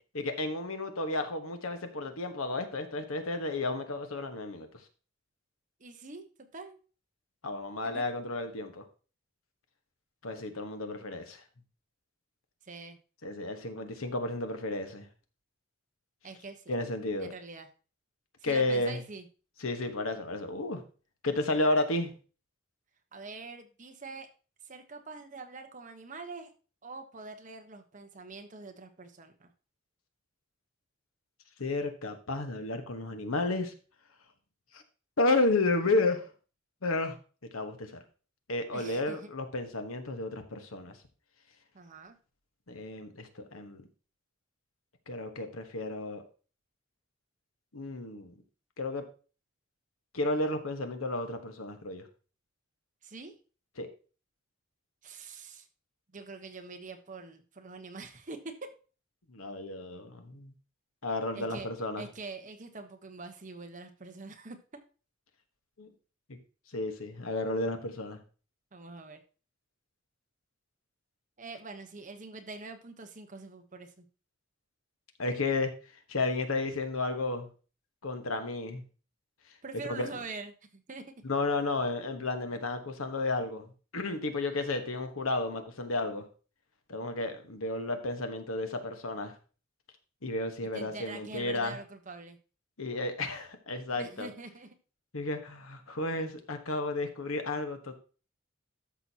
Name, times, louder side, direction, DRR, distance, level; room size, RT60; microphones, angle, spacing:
voice 1, 0.1-4.7 7.4-8.8 10.2-11.4 13.2-15.1 16.7-17.3 18.4-19.0 19.6-20.8 21.2-22.1 31.6-33.7 34.7-34.8 35.2-36.3 36.8-37.2 37.5-37.9 38.5-41.0 42.7-43.8 45.1-46.2 47.7-48.3 48.8-49.0 50.1-52.1 53.8-53.9 59.3-60.5 61.0-62.1 65.8-65.9 66.3-66.4 66.7-68.2 75.2-75.7 76.1-77.5 78.0-78.8 79.9-80.1 81.2-86.3 86.9-89.3 90.2-91.8 92.8-94.3 95.1-98.0, left 2 dB, 85° left, 7 dB, 1.3 m, -32 dB
voice 2, 5.8-6.8 7.9-8.0 12.6-13.0 16.2-16.6 17.2-17.7 18.4-19.3 23.1-24.3 24.6-26.5 26.8-29.5 38.7-39.3 41.7-42.1 53.0-53.3 55.0-55.7 56.1-58.7 61.3-61.7 62.0-64.6 68.7-69.2 71.4-74.1 79.6-81.2 90.7-92.4 94.0-94.7, right 3 dB, 40° right, 6 dB, 1.0 m, -44 dB
13.0 x 6.1 x 2.9 m, 0.37 s
head